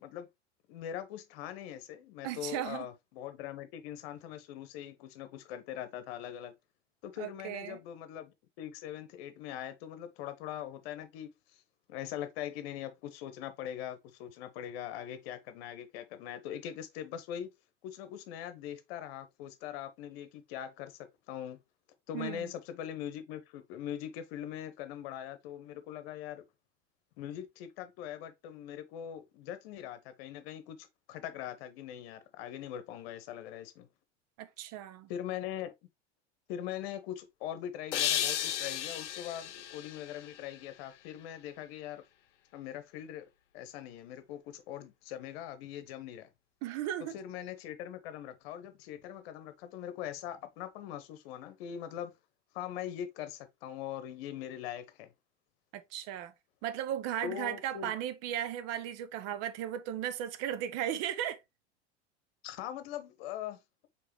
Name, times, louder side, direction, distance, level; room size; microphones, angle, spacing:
voice 1, 0.7-6.5 7.0-11.3 11.9-17.5 17.8-21.6 22.1-26.4 27.2-33.9 35.1-35.7 36.5-42.0 42.5-43.3 43.5-46.3 47.0-52.1 52.5-55.1 57.2-57.9 62.4-63.6, left 10 dB, 60° left, 1.0 m, -42 dB
voice 2, 2.2-2.9 7.2-7.8 22.1-22.5 34.4-35.1 46.6-47.1 55.7-56.3 56.6-61.4, right 11 dB, 50° right, 0.8 m, -36 dB
sound 1, 37.9-41.1, left 11 dB, 85° left, 0.5 m, -34 dB
4.8 x 3.5 x 3.1 m
hypercardioid pair, 85°, 35 cm